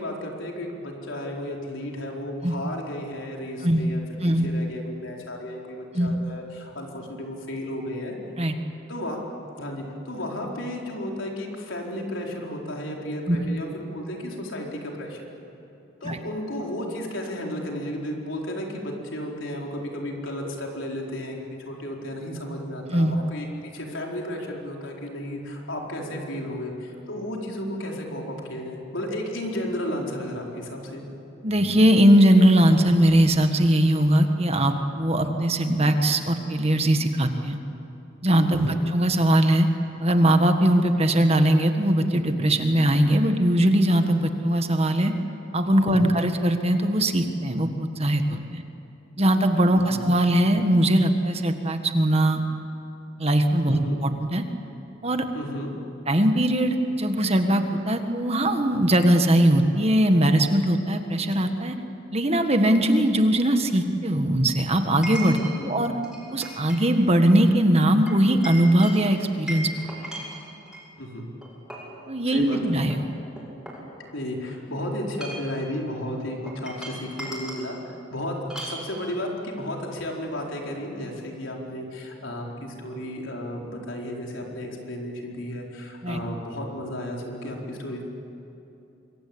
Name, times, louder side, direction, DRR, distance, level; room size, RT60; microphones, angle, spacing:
voice 1, 0.0-8.2 8.9-9.2 9.6-15.3 16.0-23.5 23.7-31.0 38.4-38.8 45.9-46.1 49.7-50.1 53.7-54.0 55.3-55.7 65.6-65.7 71.0-71.3 72.3-72.6 74.1-78.3 78.6-88.0, left 1 dB, 75° left, -1 dB, 4.5 m, -33 dB
voice 2, 31.4-37.6 38.2-39.7 40.0-45.1 45.5-48.6 49.2-52.4 53.2-54.4 55.0-55.3 56.1-61.8 62.1-65.9 66.3-69.7 72.1-73.0 86.0-86.2, right 1 dB, 30° right, 6 dB, 1.6 m, -20 dB
Chink clink, 61.6-61.7 65.0-65.5 66.0-66.8 67.1-67.4 68.1-70.8 71.4-71.9 72.4-72.6 72.9-74.3 75.0-75.6 76.5-77.7 78.5-78.8, right 1 dB, 5° right, 7.5 m, -37 dB
26.5 x 22.5 x 8.8 m, 2.9 s
head